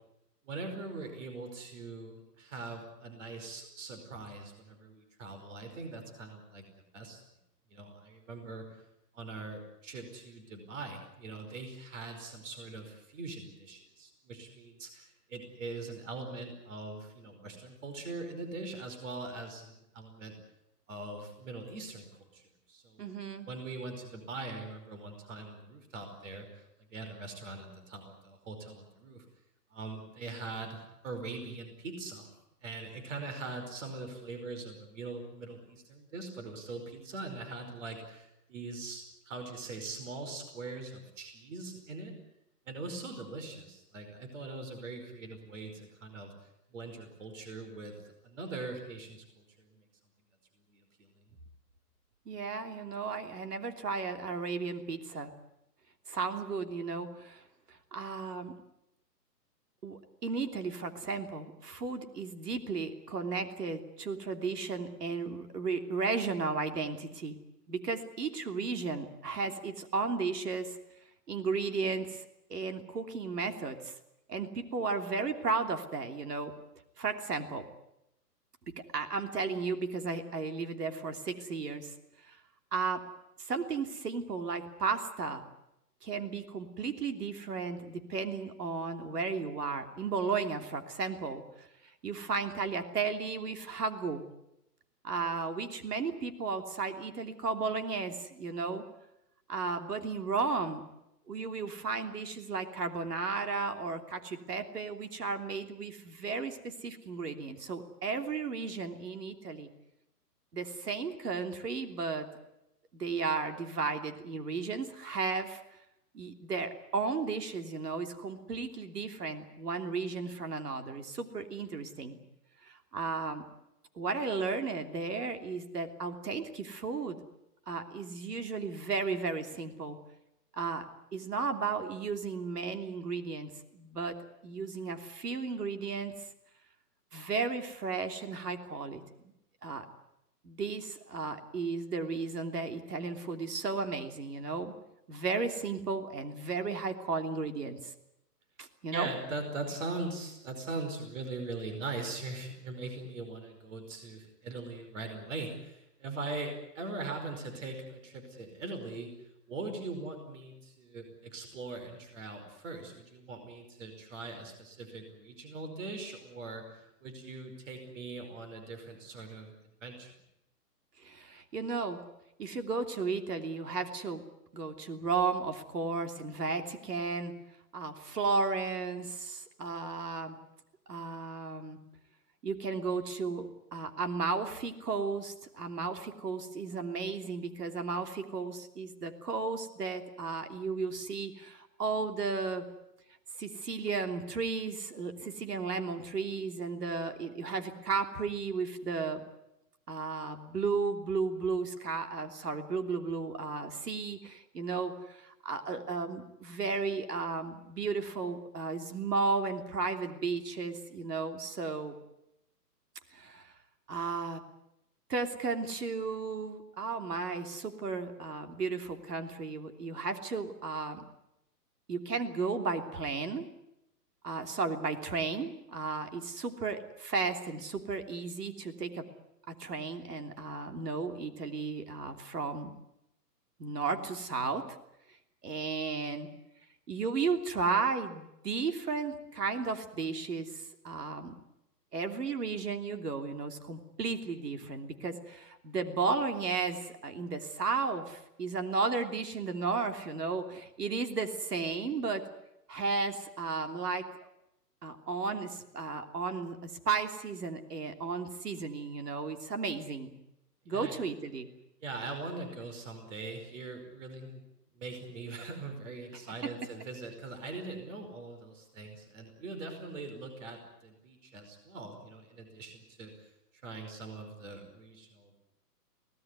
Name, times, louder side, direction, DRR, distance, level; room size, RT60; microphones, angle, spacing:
voice 1, 0.4-6.6 6.9-7.2 7.7-8.7 9.1-20.3 20.9-22.1 22.3-22.4 22.7-23.0 23.5-26.7 26.9-29.2 29.7-32.4 32.6-42.1 42.7-46.3 46.7-48.0 48.2-49.9 50.7-51.3 148.9-159.1 159.5-169.6 169.8-170.1 260.7-260.9 261.8-264.4 264.7-273.1 273.6-275.4, right 3 dB, 50° right, 6 dB, 5.2 m, -41 dB
voice 2, 23.0-23.5 52.3-55.3 56.1-57.4 57.7-58.5 59.8-67.4 67.7-70.8 71.3-72.2 72.5-73.9 74.3-76.5 77.0-77.7 78.7-81.9 82.2-82.4 82.7-83.0 83.4-85.4 86.0-91.7 92.0-94.2 95.0-98.8 99.5-100.8 101.3-109.7 110.5-112.3 112.9-115.6 116.1-122.2 122.6-123.4 123.9-127.2 127.7-130.0 130.5-130.8 131.1-134.2 134.4-136.1 137.1-139.0 139.6-139.9 140.4-144.7 145.1-147.9 148.6-149.1 171.0-172.0 172.4-174.2 174.5-177.3 177.7-180.3 180.9-181.8 182.4-192.7 193.3-199.2 199.9-211.9 213.1-213.5 213.9-214.4 215.1-221.0 221.9-223.4 224.2-229.0 229.5-232.7 233.6-234.8 235.4-236.3 236.9-241.3 241.9-252.3 252.7-254.1 254.8-260.1 260.7-261.5 266.4-266.5, right 4 dB, 70° right, 7 dB, 3.2 m, -34 dB
24.0 x 18.5 x 9.5 m, 0.85 s
hypercardioid pair, 160°, 48 cm